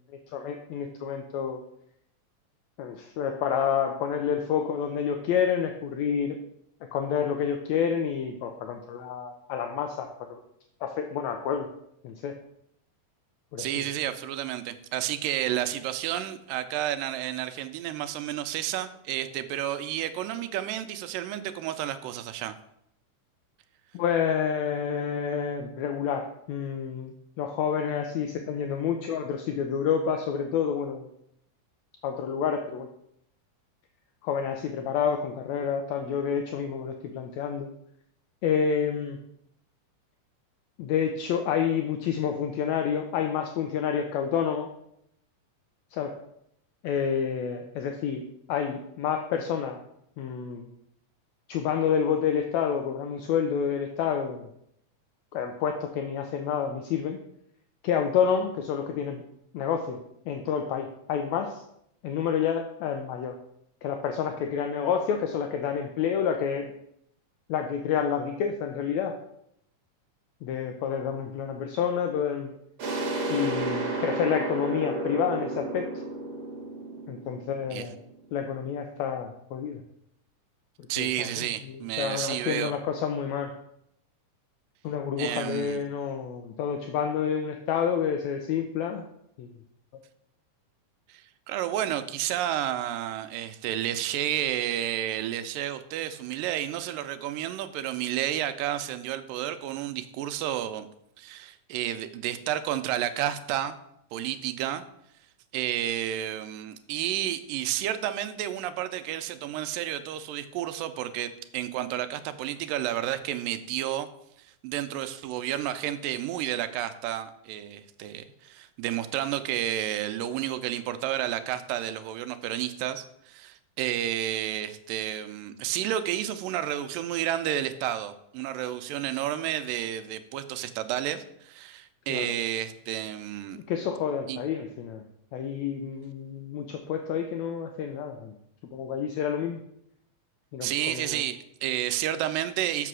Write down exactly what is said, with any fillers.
un instrumen- un instrumento eh, para ponerle el foco donde ellos quieren, escurrir, esconder lo que ellos quieren y pues, para controlar a las masas, para hacer- bueno, al pueblo, en sí, por así Sí, sí, sí, decirlo. absolutamente. Así que la situación acá en, Ar- en Argentina es más o menos esa, este, pero ¿y económicamente y socialmente cómo están las cosas allá? Pues regular. Mm, los jóvenes así se están yendo mucho a otros sitios de Europa, sobre todo, bueno, a otros lugares, pero bueno, jóvenes así preparados, con carreras, tal. Yo de hecho mismo me lo estoy planteando. Eh, de hecho, hay muchísimos funcionarios, hay más funcionarios que autónomos, ¿sabes? Eh, es decir, hay más personas mm, chupando del bote del Estado, cobrando un sueldo del Estado, en puestos que ni hacen nada ni sirven, que autónomos, que son los que tienen negocio en todo el país. Hay más, el número ya es mayor, que las personas que crean negocios, que son las que dan empleo, las que, las que crean la riqueza en realidad, de poder dar un empleo a una persona, poder y crecer la economía privada en ese aspecto. Entonces, Bien. la economía está jodida, porque Sí, sí, están, sí, me, están sí haciendo las veo. cosas muy mal. Una burbuja que Em, no, todo chupando de un estado que se desinfla. Y, Claro, bueno, quizá este, les llegue, les llegue a ustedes su Milei. No se los recomiendo, pero Milei acá ascendió al poder con un discurso eh, de, de estar contra la casta política. eh, y, y ciertamente una parte que él se tomó en serio de todo su discurso, porque en cuanto a la casta política, la verdad es que metió dentro de su gobierno a gente muy de la casta. eh, este, demostrando que lo único que le importaba era la casta de los gobiernos peronistas. Eh, este, sí, lo que hizo fue una reducción muy grande del Estado, una reducción enorme de, de puestos estatales. claro, Eh, este, que eso jode al país y al final. Hay muchos puestos ahí que no hacen nada. Supongo que allí será lo mismo. Y no, sí, sí, como, sí, eh, ciertamente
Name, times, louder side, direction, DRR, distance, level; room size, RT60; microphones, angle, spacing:
voice 1, 0.3-1.6 2.8-6.4 6.9-10.4 10.8-11.7 12.0-12.4 13.5-13.8 23.9-31.1 32.0-32.9 34.2-37.7 38.4-39.2 40.8-44.7 45.9-46.1 46.8-48.2 48.5-49.8 50.2-50.7 51.5-54.5 55.3-57.2 57.8-59.2 59.5-60.0 60.3-61.6 62.0-63.3 63.8-66.7 67.5-69.1 70.4-72.5 73.3-76.0 77.1-78.0 78.3-79.8 81.0-83.5 84.8-89.1 89.4-89.5 132.1-132.4 133.7-135.0 135.3-138.3 138.7-139.6 140.5-141.2, left 7 dB, 80° left, 5 dB, 1.6 m, -29 dB
voice 2, 13.6-22.5 77.7-77.9 80.9-82.8 85.2-85.9 91.1-100.9 101.2-103.8 104.1-104.8 105.5-114.1 114.6-133.6 134.3-134.4 140.6-142.9, right 12 dB, 90° right, 11 dB, 2.3 m, -31 dB
sound 1, 72.8-78.3, right 2 dB, 50° right, 2.2 m, -32 dB
6.7 x 5.5 x 6.1 m, 0.75 s
omnidirectional pair, 3.8 m